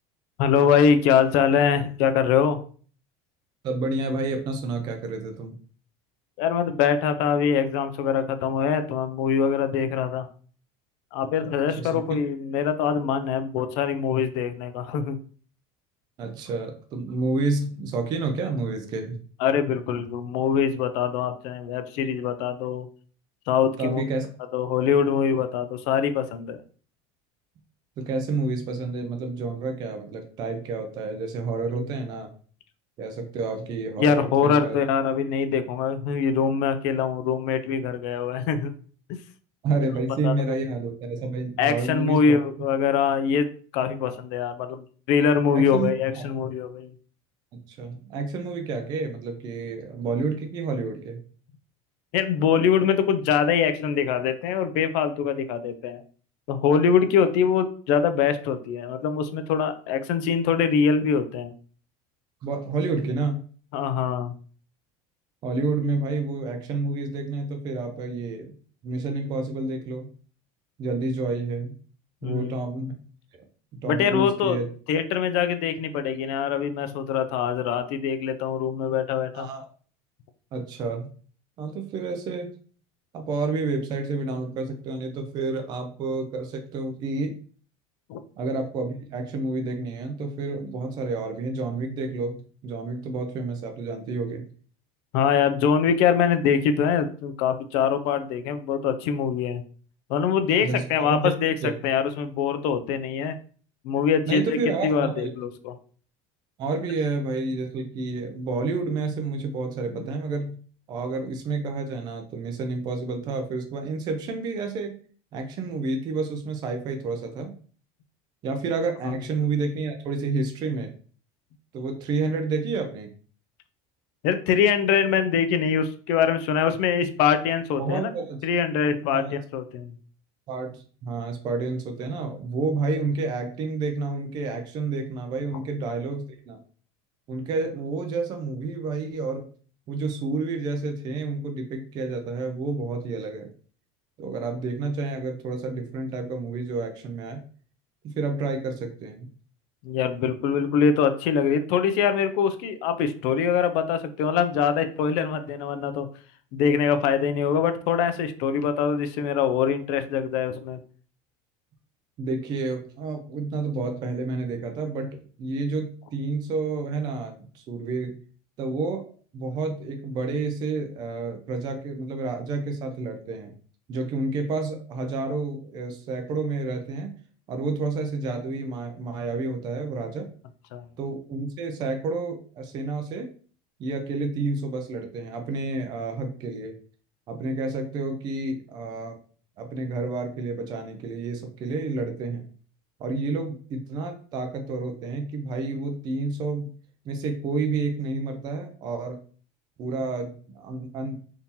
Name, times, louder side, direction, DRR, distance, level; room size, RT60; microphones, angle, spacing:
voice 1, 0.4-2.6 6.4-10.3 11.1-15.2 19.4-22.9 23.5-24.0 24.5-26.6 31.8-31.9 34.0-38.7 40.2-40.6 41.6-43.5 43.7-46.9 52.1-56.0 56.5-61.5 63.7-64.3 72.2-72.6 73.9-74.6 74.9-79.5 88.1-88.2 95.1-99.6 100.1-101.5 101.8-103.4 103.8-104.6 104.8-105.7 109.9-110.0 124.2-128.1 128.4-129.2 129.5-129.9 149.8-156.1 156.5-160.8 180.7-180.9, left 7 dB, 60° left, 10 dB, 0.4 m, -23 dB
voice 2, 3.6-5.6 11.8-12.0 16.2-19.2 23.8-24.3 28.0-32.3 33.0-34.8 39.6-42.4 45.5-46.3 47.5-51.2 62.4-63.5 65.4-68.6 68.8-70.1 70.8-71.7 72.2-73.0 73.8-74.7 79.3-79.7 80.5-81.1 81.6-82.5 83.1-87.4 88.4-94.4 100.6-101.3 101.6-101.7 104.2-105.3 106.6-110.6 110.9-114.9 115.3-117.5 118.4-120.9 121.7-123.1 127.8-128.5 129.1-129.4 130.5-136.6 137.3-139.5 139.9-143.5 144.2-147.4 148.0-149.3 162.2-168.2 168.6-169.1 169.3-173.5 173.9-177.1 177.5-180.3 181.0-183.3 183.8-186.8 187.3-189.2 189.6-192.5 193.0-196.7 197.1-199.2 199.8-201.2, right 3 dB, 30° right, 5 dB, 0.4 m, -29 dB
3.6 x 2.7 x 2.8 m, 0.42 s
cardioid pair, 170°, 14 cm